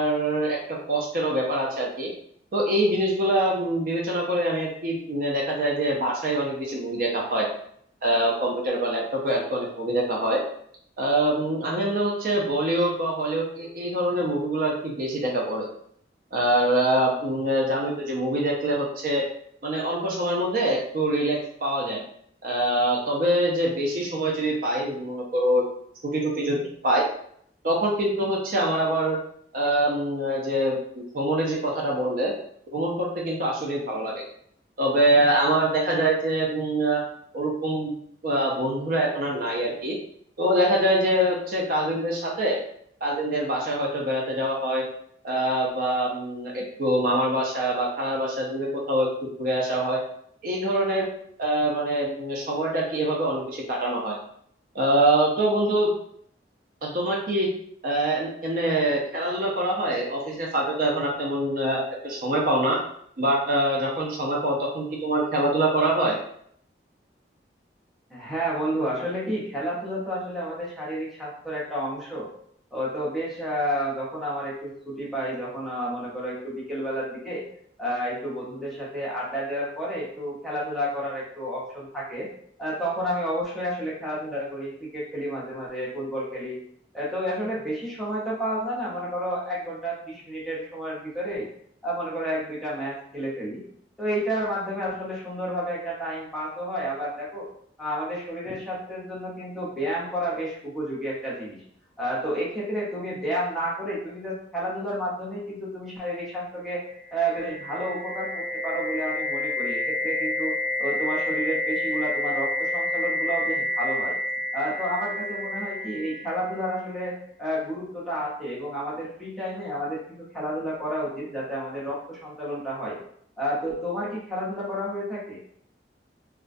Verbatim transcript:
একটা কষ্টেরও ব্যাপার আছে আর কি। তো এই জিনিসগুলা উম, বিবেচনা করে আমি আর কি উম, দেখা যায় যে বাসায় অনেক বেশি মুভি দেখা হয়, কম্পিউটার বা ল্যাপটপে আর কি অনেক মুভি দেখা হয়। আম, আমি মনে হচ্ছে বলিউড বা হলিউড এই এই ধরনের মুভিগুলো আর কি বেশি দেখা পড়ে। আর আহ, উম, জানোই তো যে মুভি দেখলে হচ্ছে মানে অল্প সময়ের মধ্যে একটু রিল্যাক্স পাওয়া যায়। আহ, তবে যে বেশি সময় যদি পাই, মনে করো ছুটি টুটি যদি পাই, তখন কিন্তু হচ্ছে আমার আবার আম, যে ভ্রমণের যে কথাটা বললে, ভ্রমণ করতে কিন্তু আসলেই ভালো লাগে। তবে আমার দেখা যায় যে উম, আহ, ওরকম আহ, বন্ধুরা এখন আর নাই আর কি। তো দেখা যায় যে হচ্ছে কাজিনদের সাথে কাজিনদের বাসায় হয়তো বেড়াতে যাওয়া হয়, আহ, বা উম, একটু মামার বাসা বা খালার বাসা দূরে কোথাও একটু ঘুরে আসা হয়। এই ধরনের আহ, মানে উম, সময়টা কি এভাবে অনেক বেশি কাটানো হয়। আহ তো বন্ধু, তোমার কি আহ এমনি খেলাধুলা করা হয়? অফিসের ফাঁকে তো এখন আর তেমন আহ, একটা সময় পাও না, বাট যখন সময় পাও তখন কি তোমার খেলাধুলা করা হয়? হ্যাঁ বন্ধু, আসলে কি খেলাধুলা তো আসলে আমাদের শারীরিক স্বাস্থ্যের একটা অংশ। ও তো বেশ, আহ, যখন আমার একটু ছুটি পাই, যখন আহ, মনে করো একটু বিকেল বেলার দিকে আহ, একটু বন্ধুদের সাথে আড্ডা দেওয়ার পরে একটু খেলাধুলা করার একটু অপশন থাকে, আহ, তখন আমি অবশ্যই আসলে খেলাধুলা করি, ক্রিকেট খেলি, মাঝে মাঝে ফুটবল খেলি। আহ, তো আসলে বেশি সময় তো পাওয়া যায় না, মনে করো এক ঘন্টা ত্রিশ মিনিটের সময়ের ভিতরে আহ, মনে করো এক দুইটা ম্যাচ খেলে ফেলি। তো এইটার মাধ্যমে আসলে সুন্দরভাবে একটা টাইম পাসও হয়। আবার দেখো, আমাদের শরীরের স্বাস্থ্যের জন্য কিন্তু ব্যায়াম করা বেশ উপযোগী একটা জিনিস। আহ, তো এক্ষেত্রে তুমি ব্যায়াম না করে তুমি তো খেলাধুলার মাধ্যমে কিন্তু তুমি শারীরিক স্বাস্থ্যকে আহ, বেশ ভালো উপকার করতে পারো বলে আমি মনে করি। এক্ষেত্রে কিন্তু আহ, তোমার শরীরের পেশিগুলা, তোমার রক্ত সঞ্চালন গুলাও বেশ ভালো হয়। আহ, তো আমার কাছে মনে হয় কি এই খেলাধুলার আসলে আহ, গুরুত্বটা আছে, এবং আমাদের ফ্রি টাইমে আমাদের কিন্তু খেলাধুলা করা উচিত যাতে আমাদের রক্ত সঞ্চালনটা হয়। আহ, তো তোমার কি খেলাধুলা করা হয়ে থাকে?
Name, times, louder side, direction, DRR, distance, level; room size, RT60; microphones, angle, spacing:
voice 1, 0.0-2.1 2.5-7.5 8.0-10.4 11.0-15.7 16.3-19.3 19.6-22.0 22.4-25.6 26.0-27.0 27.6-29.2 29.5-32.3 32.7-34.2 34.8-37.0 37.3-38.0 38.2-40.0 40.4-42.6 43.0-44.8 45.2-50.0 50.4-51.1 51.4-54.2 54.7-55.9 56.8-57.5 57.8-62.8 63.2-66.2, right 1 dB, 50° right, -2 dB, 0.4 m, -24 dB
voice 2, 68.1-72.3 72.7-77.4 77.8-82.3 82.6-86.6 86.9-91.5 91.8-93.6 94.0-97.5 97.8-101.6 102.0-106.8 107.1-114.2 114.5-123.0 123.4-125.4, equal, ahead, -7 dB, 0.6 m, -30 dB
sound 1, 107.0-116.8, left 1 dB, 45° left, 0.3 m, -29 dB
2.4 x 2.1 x 2.5 m, 0.66 s
head